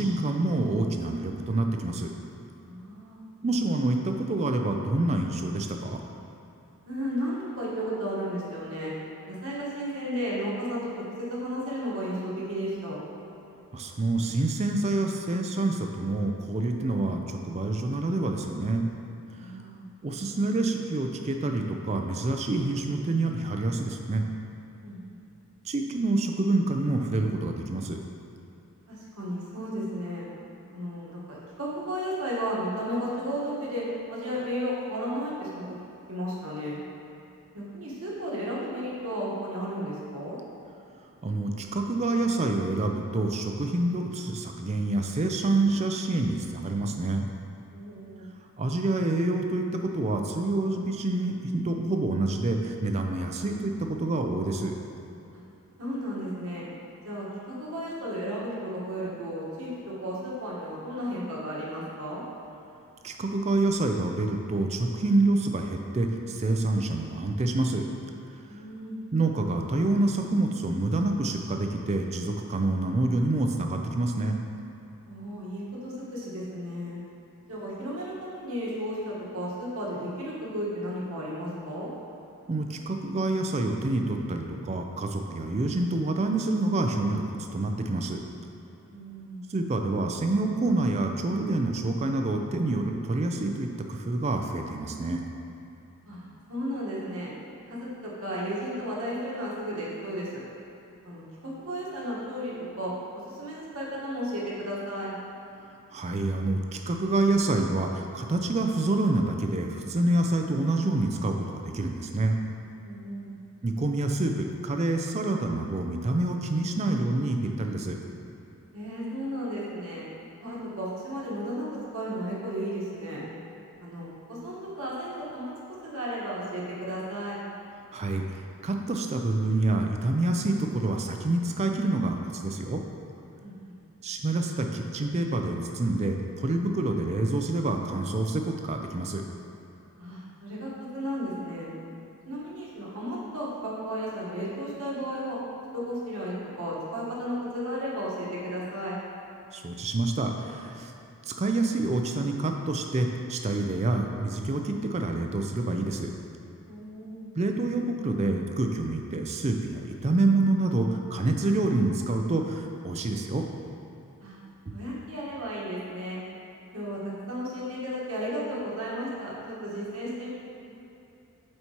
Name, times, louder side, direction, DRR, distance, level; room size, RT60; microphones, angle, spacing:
voice 1, 0.0-2.1 3.4-6.0 13.7-18.9 19.4-19.5 20.0-24.2 25.7-28.0 41.2-47.3 48.6-53.7 54.0-54.7 63.0-67.8 69.1-74.4 82.5-87.2 87.5-88.2 89.5-95.2 105.9-112.4 113.6-118.0 127.9-132.8 134.0-139.2 149.5-150.9 151.3-156.1 157.4-163.5, right 2 dB, 30° right, 4 dB, 0.4 m, -27 dB
voice 2, 2.6-3.2 6.8-8.9 9.3-10.9 11.2-13.0 19.4-19.9 24.8-25.2 28.9-30.3 30.7-35.6 36.1-36.8 37.5-40.4 47.7-48.3 55.8-56.6 57.0-62.2 68.5-69.1 75.1-77.0 77.5-81.9 88.9-89.4 96.0-97.3 97.7-100.4 101.0-102.9 103.3-105.1 112.8-113.3 118.7-120.1 120.4-121.7 121.9-123.2 123.8-125.5 125.8-127.4 133.4-133.8 139.9-141.7 142.2-145.4 145.7-149.0 156.6-157.3 164.2-164.3 164.7-166.2 166.7-170.3, equal, 75° right, -6 dB, 1.3 m, -34 dB
7.9 x 4.3 x 2.9 m, 2.8 s
head